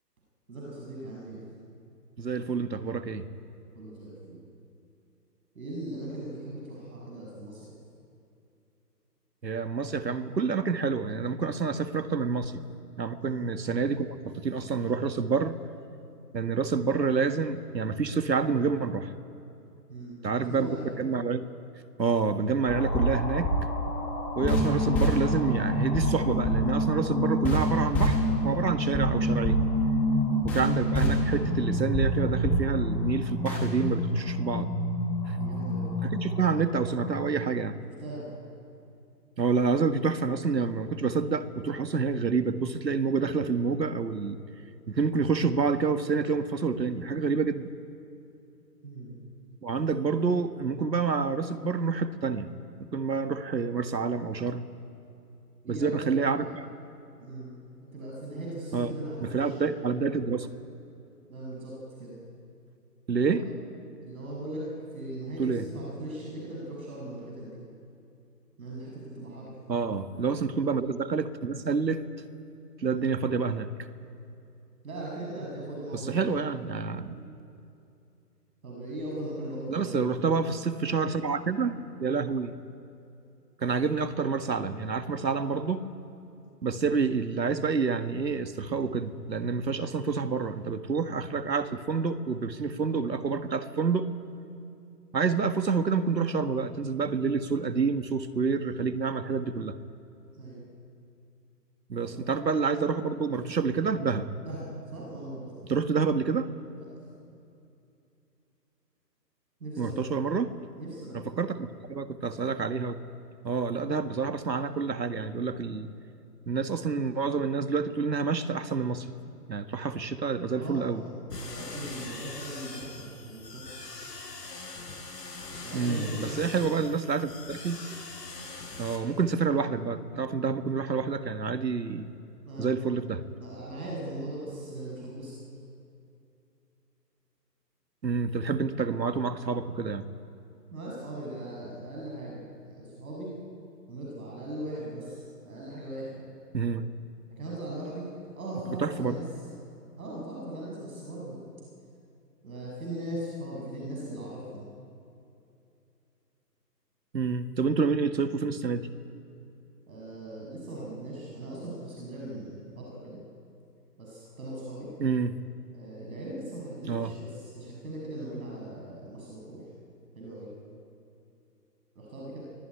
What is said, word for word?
ازيك يا صديقي عامل ايه؟ زي الفل، انت اخبارك ايه؟ كله زي الفل. ايه الأماكن اللي بتحب تروحها كده في المصيف؟ هي مصيف يعني كل الاماكن حلوه، يعني انا ممكن اصلا اسافر اكتر من مصيف. يعني ممكن السنه دي كنا مخططين اصلا نروح راس البر، لان راس البر لازم يعني ما فيش صيف يعدي من غير ما نروح. امم انت عارف بقى، بنروح زحمة. بنجمع العيله. اه بنجمع العيله كلها هناك. وهي اصلا راس البر لازم، يعني هي دي الصحبه بقى، لان اصلا راس البر كلها عباره عن بحر وعباره عن شارع او شارعين. وفي عندك بقى هناك حته اللسان اللي هي فيها داخل فيها النيل في البحر، دي ما بتخشوش في بعض. دي جامدة أوي. اكيد شفتها على النت او سمعتها او اي حاجه يعني. شفتها. اه لا، العزا دي تحفه. انا اصلا يعني ما كنتش بصدق، وتروح اصلا هي غريبه، تبص تلاقي الموجه داخله في الموجه، او ال- الاتنين ممكن يخشوا في بعض كده، وفي ثانيه تلاقيهم اتفصلوا تاني. حاجه غريبه جدا. امم وعندك برضو ممكن بقى مع راس البر نروح حته تانيه. ممكن بقى نروح مرسى علم او شرم. بس دي دي بقى بنخليها عارف. امم تبقى في نهاية الصيف اه كده لما بنخليها على الدنيا بدايه على بدايه الدراسه. لا بالظبط كده. ليه؟ وبعدين اللي هو بقول لك في نهاية تقول الصيف ايه؟ على طول الشتاء كده بتروح شرم والحتت دي، لأن الحتت دي بتبقى حر. اه لو اصلا تكون بقى مدرسه دخلت الناس قلت، تلاقي الدنيا فاضيه بقى هناك. لا كده كده هتلاقيها فاضية بس معظم حلوه الوقت. يعني, يعني. طب ايه أفضل مكان لا روحته بس لو رحتها بقى في الصيف في شهر سبعه كده، يا لهوي. كان عاجبني اكتر مرسى علم، يعني عارف مرسى علم برضه. بس هي بي- اللي عايز بقى يعني ايه استرخاء وكده، لان ما فيهاش اصلا فسح بره. انت بتروح اخرك قاعد في الفندق، وبيبسيني في الفندق بالاكوا بارك بتاعت الفندق. عايز بقى فسح وكده ممكن تروح شرم بقى، تنزل بقى بالليل سوق القديم، سوق سكوير، خليج نعمة، الحتت دي كلها. أيوه. بس انت عارف بقى اللي عايز اروح برضه ما رحتوش قبل كده، دهب. دهب صح؟ اه. انت رحت دهب قبل كده؟ لا ما نفسي رحتهاش ولا اروح. مره؟ نفسي انا اروح. فكرتك محتاج بقى، كنت هسالك عليها و... اه لا، دهب بصراحه بسمع عنها كل حاجه، يعني بيقول لك ال... الناس اصلا، معظم الناس دلوقتي بتقول انها مشتى احسن من مصيف. يعني تروحها في الشتاء يبقى زي الفل قوي. اه اعتقد ان فيها حاجه من المصيف بالظبط. امم بس هي حلوه بقى للناس اللي عايزه تسترخي. اه وممكن تسافرها لوحدك بقى، تعرف ان دهب ممكن تروحها لوحدك يعني عادي. زي انا الفل في دهب. انا عارف الموضوع ده بس مش هتبسط. امم انت بتحب انت التجمعات ومعاك اصحابك وكده يعني. مع اصحابي ده اقل حاجه. اصحابي ونطلع على الاقل واحد، بس اقل حاجه واحد. امم لكن انزل لوحدي اه بتبقى هتعرف تحفه على برضه. ناس. اه هتعرف على ناس بس برضه ما فين الناس صحابي، فين الناس اللي اعرفهم. امم طب انتوا ناويين ايه تصيفوا فين السنه دي؟ آه لسه ما حددناش. انا اصلا كنت في اسكندريه من فتره كده، بس كنت انا واصحابي. امم آه العيله لسه ما حددتش، اه بس شكلنا كده ناويين على مرسى مطروح. حلوه قوي. رحتها قبل كده.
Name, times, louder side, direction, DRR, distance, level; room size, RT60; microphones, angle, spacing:
voice 1, 0.5-1.4 3.7-4.4 5.5-7.7 13.2-13.4 19.9-21.0 30.2-30.5 34.2-34.3 35.3-35.9 37.9-38.3 48.8-49.1 55.6-56.3 57.2-57.5 57.9-59.7 61.3-62.2 63.4-63.5 64.0-64.7 64.9-67.6 68.6-69.5 72.8-73.0 74.8-76.3 77.2-77.3 78.6-80.4 98.5-98.8 100.3-100.6 102.0-102.1 104.4-105.5 106.7-106.9 109.6-110.0 110.8-111.2 120.5-123.7 125.6-126.8 132.4-132.8 133.4-135.3 140.7-143.3 143.9-146.2 147.3-148.1 148.3-149.2 150.0-151.4 152.4-154.7 159.9-163.2 164.0-164.9 165.7-169.6 170.1-170.5 171.9-172.4, right 1 dB, 55° right, -3 dB, 6.8 m, -39 dB
voice 2, 2.2-3.3 9.4-12.6 13.0-15.6 16.3-19.1 20.2-21.4 22.0-23.5 24.4-29.6 30.4-34.7 35.3-35.4 36.0-37.8 39.4-44.4 44.9-47.7 49.6-52.5 52.8-54.7 55.7-56.7 58.7-58.9 59.3-60.6 63.1-63.4 65.4-65.6 69.7-72.0 72.8-73.7 76.1-77.2 79.7-82.5 83.6-85.9 86.6-94.1 95.1-99.8 101.9-104.3 105.7-106.5 109.8-110.5 111.1-113.0 113.4-115.9 116.5-119.1 119.5-121.0 125.7-127.9 128.8-132.1 132.6-133.2 138.0-140.0 146.5-146.9 148.8-149.2 157.1-158.9 165.0-165.4 166.9-167.1, right 5 dB, 90° right, 10 dB, 1.7 m, -28 dB
Decaying Planet, 22.7-37.1, equal, 5° left, 0.9 m, -27 dB
sound 1, 121.3-129.0, left 3 dB, 70° left, 7.1 m, -42 dB
23.5 x 16.5 x 9.8 m, 2.7 s
hypercardioid pair, 160°, 49 cm